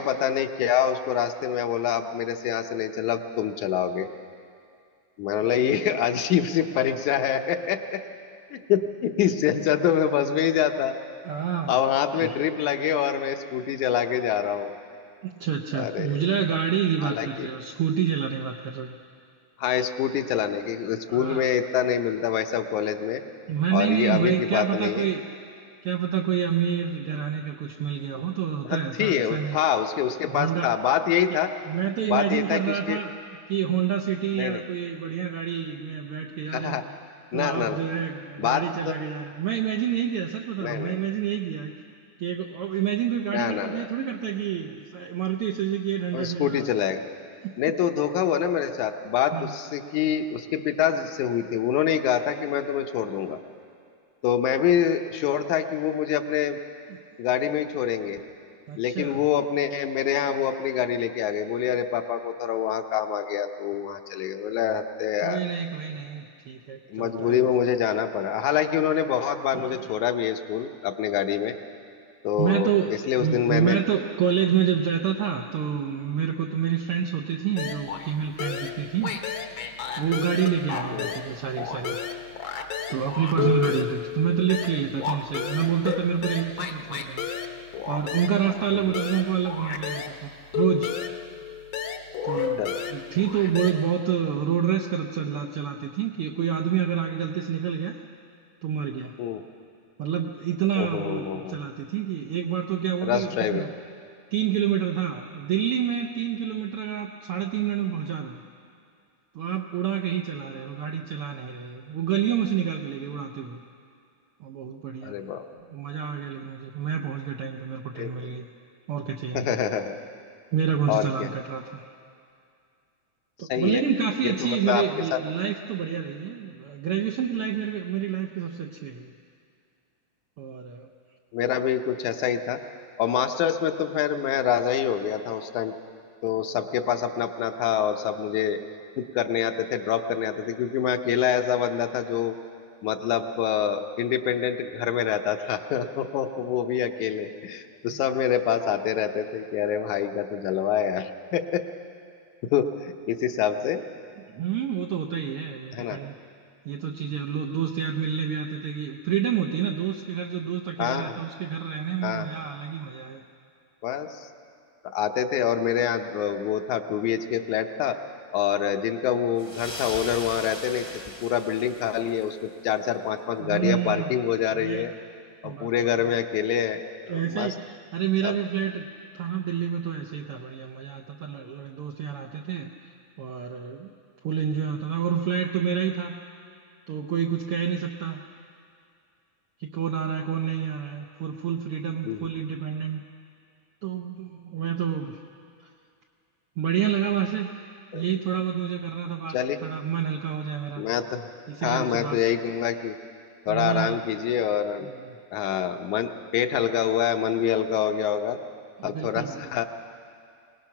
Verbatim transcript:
पता नहीं क्या उसको रास्ते में बोला, अब मेरे से यहाँ से नहीं चला, अब तुम चलाओगे। मैंने बोला ये अजीब सी परीक्षा है इससे अच्छा तो मैं बस में ही जाता। अब हाथ में ट्रिप लगे और मैं स्कूटी चला के जा रहा हूँ। अच्छा अच्छा, मुझे लगा गाड़ी की बात कर रहे हो, स्कूटी चलाने की बात कर रहे हो। हाँ स्कूटी चलाने की, स्कूल में इतना नहीं मिलता भाई साहब, कॉलेज में। और ये अभी की बात नहीं, क्या पता कोई अमीर घराने का कुछ मिल गया हो तो थी था उसके उसके पास था। बात यही था, मैं तो बात ये था कि उसके कि होंडा सिटी या कोई बढ़िया गाड़ी में बैठ के जाना ना ना बात चला गया। मैं इमेजिन यही किया, सच बता रहा हूं, मैं इमेजिन यही किया कि अब इमेजिन कोई गाड़ी थोड़ी करता है कि Maruti Suzuki eight hundred scooty चलाएगा। नहीं तो धोखा हुआ ना मेरे साथ। बात उससे कि उसके पिता से हुई थी, उन्होंने ही कहा था कि मैं तुम्हें छोड़ दूंगा, तो मैं भी श्योर था कि वो मुझे अपने गाड़ी में ही छोड़ेंगे। अच्छा। लेकिन वो अपने मेरे यहाँ वो अपनी गाड़ी लेके आ गए, बोले अरे पापा को थोड़ा वहाँ काम आ गया तो वहाँ चले गए। बोला यार मजबूरी में मुझे जाना पड़ा। हालांकि उन्होंने बहुत बार मुझे छोड़ा भी है स्कूल अपने गाड़ी में, तो, तो इसलिए उस दिन मैंने मैं तो कॉलेज में जब जाता था तो मेरे को तो मेरी फ्रेंड्स होती थी जो फीमेल फ्रेंड्स होती थी, वो गाड़ी लेके आती थी सारी सारी, तो अपनी पर्सनल गाड़ी होती थी, तो मैं तो लिफ्ट ले लेता था उनसे। मैं बोलता था मेरे को, और उनका रास्ता अलग होता था, उनको अलग बना लेता था रोज। तो थी तो बहुत बहुत रोड रेस कर चला चलाती थी कि कोई आदमी अगर आगे गलती से निकल गया तो मर गया, मतलब इतना चलाती थी कि एक बार तो क्या हुआ, तीन किलोमीटर था दिल्ली में, तीन किलोमीटर अगर आप साढ़े तीन मिनट में पहुंचा रहे तो आप उड़ा के ही चला रहे हो, गाड़ी चला नहीं रहे, वो गलियों में से निकाल के ले गए उड़ाते हुए, और बहुत बढ़िया, अरे बाप मजा आ गया। लेकिन मुझे मैं पहुंच गया टाइम पे, मेरे को ट्रेन मिल गई, और क्या चाहिए मेरा कौन सा चलान कट रहा था। तो लेकिन काफी अच्छी मेरी लाइफ तो बढ़िया रही है, ग्रेजुएशन की लाइफ मेरी मेरी लाइफ की सबसे अच्छी रही। और मेरा भी कुछ ऐसा ही था, और मास्टर्स में तो फिर मैं राजा ही हो गया था उस टाइम, तो सबके पास अपना अपना था और सब मुझे पिक करने आते थे, ड्रॉप करने आते थे, क्योंकि मैं अकेला ऐसा बंदा था जो मतलब इंडिपेंडेंट घर में रहता था वो भी अकेले, तो सब मेरे पास आते रहते थे कि अरे भाई का तो जलवा है यार तो इस हिसाब से हम्म वो तो होता ही है, है ना, ये तो चीजें लोग दोस्त यार मिलने भी आते थे कि फ्रीडम होती है ना, दोस्त के घर जो दोस्त अकेला रहता है उसके घर रहने में मजा अलग ही मजा है। बस आते थे, और मेरे यहाँ वो था टू बी एच के फ्लैट था, और जिनका वो घर था ओनर वहाँ रहते नहीं थे, तो पूरा बिल्डिंग खाली है, उसमें चार चार पांच पांच गाड़ियाँ पार्किंग हो जा रही है और पूरे घर में अकेले हैं। अरे मेरा भी फ्लैट था ना दिल्ली में, तो ऐसे ही था, बढ़िया मजा आता था, दोस्त यार आते थे और फुल एंजॉय होता था। और फ्लैट तो मेरा ही था, तो कोई कुछ कह नहीं सकता कि कौन आ रहा है कौन नहीं आ रहा है, full full freedom, full independent. तो मैं तो बढ़िया लगा, वैसे यही थोड़ा बहुत मुझे करना था, बात थोड़ा मन हल्का हो जाए मेरा। मैं तो हाँ मैं तो यही कहूँगा कि थोड़ा आराम कीजिए, और हाँ मन पेट हल्का हुआ है, मन भी हल्का हो गया होगा, अब थोड़ा सा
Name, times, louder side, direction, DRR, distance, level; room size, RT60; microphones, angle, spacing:
voice 1, 0.0-4.1 5.2-8.0 8.5-10.9 11.7-14.7 15.7-16.2 17.0-17.5 19.6-23.2 23.7-25.1 28.7-31.5 32.1-33.0 34.3-34.6 36.5-36.8 37.3-37.8 38.4-38.9 40.6-41.0 43.3-43.9 46.1-47.0 47.6-53.4 54.2-56.6 57.2-58.2 58.8-65.4 66.9-71.6 72.2-73.8 80.9-81.1 83.4-83.7 88.7-89.0 92.6-92.7 99.2-99.4 100.8-101.6 103.0-103.7 115.0-115.5 117.9-118.1 119.3-119.9 120.9-121.3 123.5-123.8 124.2-124.8 125.1-125.2 131.3-132.6 133.0-135.7 136.2-138.6 139.0-142.3 142.8-151.6 152.5-153.8 155.7-156.0 160.8-161.2 162.0-162.3 163.8-164.3 164.8-168.0 168.3-170.9 171.2-174.9 175.4-177.5 178.2-178.3 192.0-192.3 197.9-198.0 199.3-199.6 200.8-201.3 201.6-202.9 203.5-204.9 205.3-208.4 208.8-209.7, left 9 dB, 75° left, 6 dB, 2.2 m, -26 dB
voice 2, 11.2-11.8 12.1-12.4 15.2-18.9 21.1-21.5 23.5-25.2 25.8-29.6 30.3-30.7 31.3-31.4 31.7-33.1 33.5-36.8 37.3-41.7 42.2-46.7 47.4-47.5 49.3-49.5 58.7-59.2 65.2-67.5 69.5-69.9 72.4-72.9 73.2-79.2 80.0-82.0 82.9-87.3 87.9-90.9 92.2-92.6 92.9-98.0 98.6-99.1 100.0-103.7 104.3-108.4 109.3-113.6 114.4-115.2 115.7-118.5 118.9-119.6 120.5-121.9 123.4-129.1 130.4-130.9 147.9-148.0 154.3-156.1 156.6-163.2 173.4-174.2 174.6-174.8 175.4-176.1 177.1-178.9 179.1-182.7 183.2-183.9 184.2-186.2 186.9-188.2 189.6-193.0 193.8-195.2 196.6-197.6 197.9-199.4 199.6-200.8 201.5-202.2 203.5-204.0 204.8-205.0 208.8-209.7, right 9 dB, 75° right, 3 dB, 1.3 m, -28 dB
sound 1, 77.6-78.1 78.4-81.3 81.6-90.2 90.5-93.7, left 9 dB, 60° left, 1.3 m, -31 dB
sound 2, 169.4-172.4, left 1 dB, 20° left, 0.8 m, -39 dB
24.5 x 18.5 x 5.9 m, 2.3 s
omnidirectional pair, 3.5 m